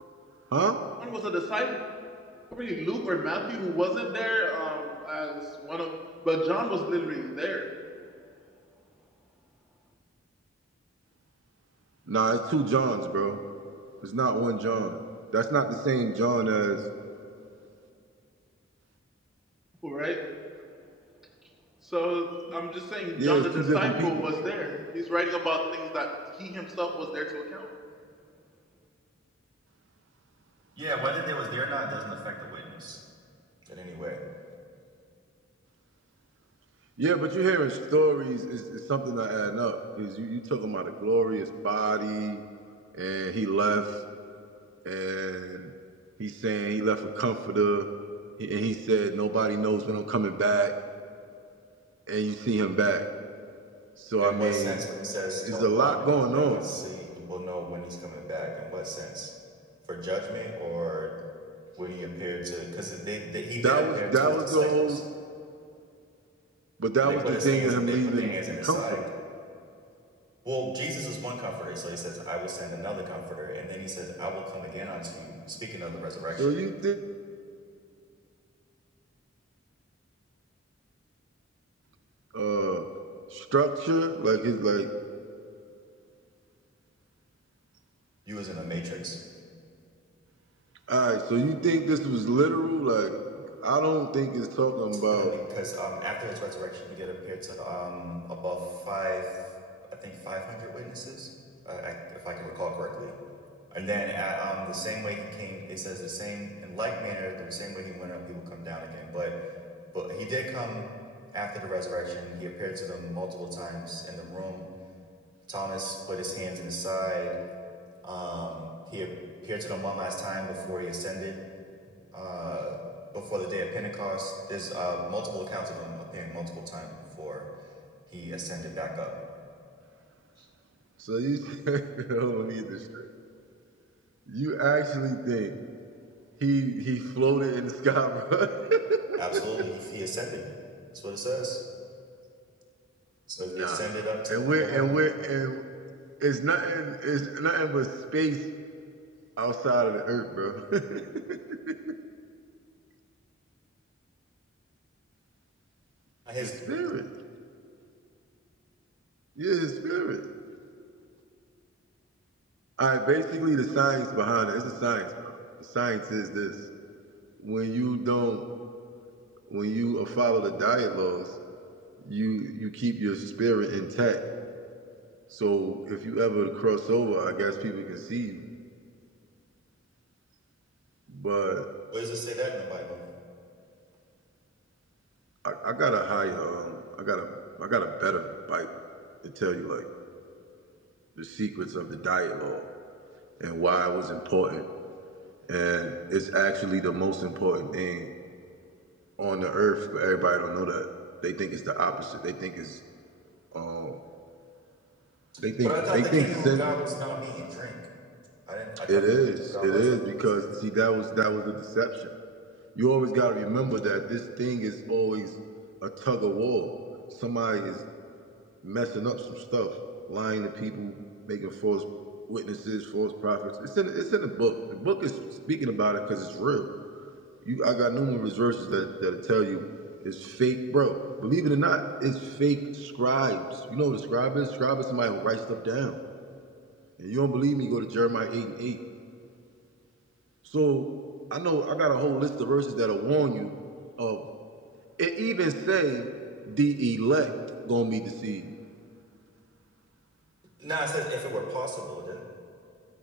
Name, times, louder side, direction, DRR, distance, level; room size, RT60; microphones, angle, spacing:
voice 1, 1.0-1.8 2.5-5.9 6.2-7.7 19.8-20.2 21.8-26.1 26.4-27.7, equal, ahead, -2 dB, 1.3 m, -30 dB
voice 2, 12.1-13.4 14.0-15.0 15.3-16.9 23.2-24.2 37.0-42.4 42.9-44.0 44.8-45.7 46.2-47.9 48.4-50.7 52.1-53.1 54.0-54.8 55.5-56.6 63.6-65.0 66.8-68.4 68.6-69.1 76.4-77.0 82.3-82.9 83.3-84.9 90.9-93.2 93.6-95.3 131.0-133.1 134.3-135.6 136.4-139.6 143.5-144.0 144.3-145.6 146.2-148.4 149.4-151.0 151.3-151.4 151.7-151.8 156.4-157.1 159.4-160.2 162.8-166.6 167.4-168.4 169.5-171.4 172.1-174.2 175.3-178.4 181.1-181.7 185.4-187.3 187.6-188.7 189.2-189.8 191.2-192.7 193.4-194.6 195.5-198.1 199.2-200.9 201.2-202.8 203.5-204.0 205.4-206.6 208.9-212.1 212.8-215.4 215.8-216.7 217.2-217.8 218.6-219.7 220.1-221.0 221.3-221.8 222.3-225.2 225.5-226.7 227.5-229.6 230.0-236.0 237.0-238.8 240.5-240.9 241.3-243.5 244.0-244.2 245.0-246.1 246.5-247.3 247.7-248.5, right 3 dB, 75° right, 8 dB, 0.6 m, -27 dB
voice 3, 30.8-33.0 33.7-34.2 54.2-59.3 59.9-61.1 61.8-65.0 67.0-69.0 70.4-76.6 88.3-89.2 95.1-99.3 100.0-101.3 101.7-103.1 103.7-109.3 109.9-110.9 111.3-114.7 115.5-117.3 118.0-119.1 119.4-121.4 122.1-122.9 123.1-127.5 128.1-129.1 130.4-130.5 139.2-140.5 140.9-141.6 143.3-145.0 156.3-156.6 181.9-183.0 205.6-207.8 208.5-209.0 209.4-210.5 250.6-252.2, right 1 dB, 25° right, 1 dB, 1.8 m, -34 dB
24.0 x 14.0 x 2.6 m, 2.5 s
head